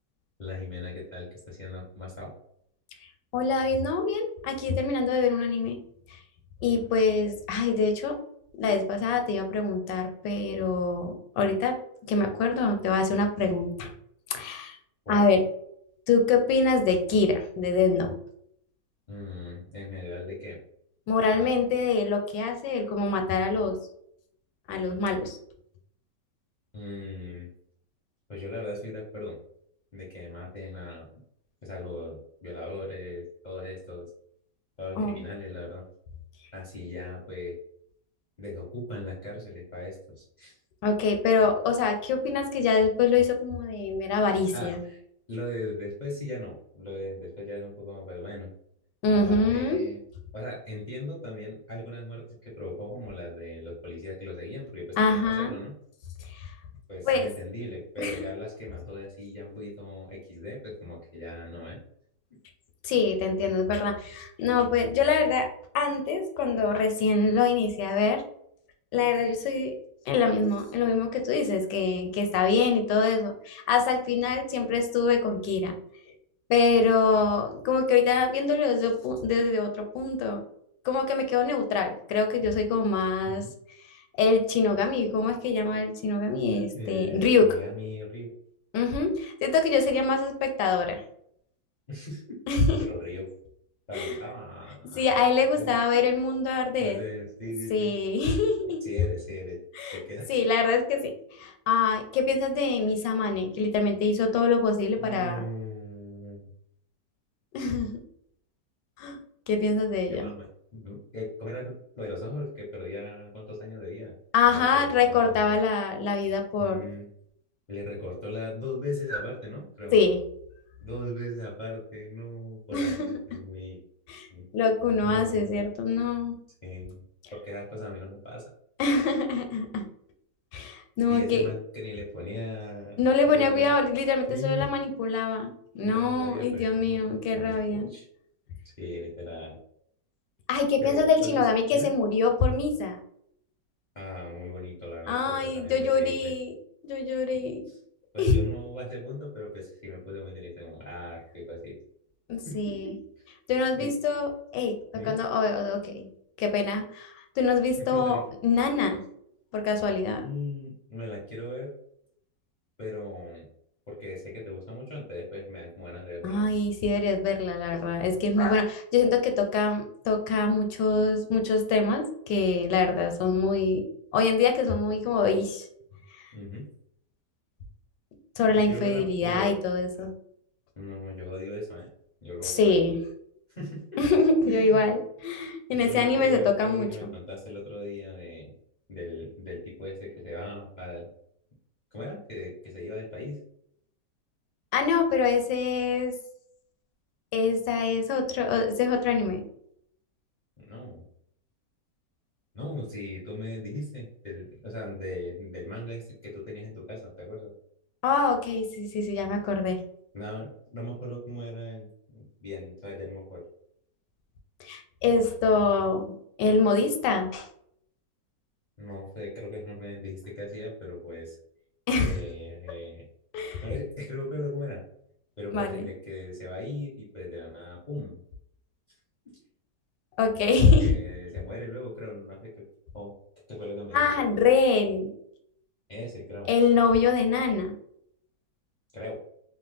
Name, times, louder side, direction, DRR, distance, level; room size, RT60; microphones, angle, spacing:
voice 1, 0.4-2.3 15.1-15.2 19.1-20.6 21.3-21.6 26.7-27.5 28.3-29.3 29.9-31.1 31.6-34.0 34.8-35.8 36.5-37.5 38.4-40.6 44.5-45.0 45.3-48.5 49.1-50.0 50.3-52.2 52.6-55.7 56.9-61.8 83.3-83.5 86.7-88.3 91.9-92.4 92.8-93.3 93.9-95.2 95.6-96.0 96.8-97.9 98.8-99.6 99.9-100.3 105.0-106.5 110.1-110.4 110.7-114.2 114.5-115.6 116.6-117.1 117.7-119.9 120.8-123.8 124.3-124.4 125.0-125.5 126.6-127.0 127.3-128.4 131.1-132.9 133.2-133.7 134.3-134.7 135.8-138.1 138.8-139.6 140.8-141.4 141.7-141.9 143.9-146.3 147.3-147.8 148.1-151.7 152.4-153.0 153.8-153.9 154.9-155.2 157.8-158.2 160.2-161.7 162.8-163.5 163.9-166.4 176.3-176.7 178.5-179.6 180.8-181.9 182.2-182.8 183.5-183.9 184.4-184.8 185.7-188.5 188.9-191.1 191.9-193.4 200.6-201.0 202.5-207.5 210.1-213.4 218.8-221.4 222.0-223.0 223.6-224.8 225.4-228.2 230.6-232.6 232.9-233.1 233.5-234.1 235.9-236.5 238.9-239.2, left 2 dB, 50° left, -5 dB, 0.5 m, -38 dB
voice 2, 3.3-5.8 6.6-8.2 8.6-11.7 12.1-13.9 14.3-14.8 15.1-15.4 16.1-18.1 21.1-23.8 24.7-25.4 35.0-35.2 40.8-44.8 49.0-49.8 55.0-55.5 56.4-56.5 57.1-57.3 58.0-58.3 62.8-65.5 65.7-68.2 68.9-69.7 70.1-75.7 76.5-80.4 80.8-83.4 84.2-87.5 88.7-91.0 92.5-92.8 93.9-94.2 95.0-97.0 97.7-98.8 99.8-100.0 100.3-101.1 101.4-105.4 107.5-108.0 109.0-109.2 109.5-110.3 114.3-116.8 119.9-120.2 122.7-123.1 124.1-124.3 124.5-126.3 128.8-129.9 130.5-131.4 133.0-137.9 140.5-143.0 145.1-146.5 146.8-147.7 148.2-148.4 152.3-152.9 153.5-154.8 155.0-156.1 156.4-159.0 159.5-160.2 166.2-173.8 174.1-175.7 178.4-180.1 182.4-183.0 184.0-186.9 194.7-196.1 197.3-199.4 208.0-209.8 214.6-217.5 221.9-222.1 223.3-223.6 225.5-225.8 230.2-230.9 233.9-235.1 236.5-237.7, left 4 dB, 80° left, 5 dB, 1.2 m, -25 dB
2.9 x 2.1 x 3.3 m, 0.69 s
omnidirectional pair, 1.9 m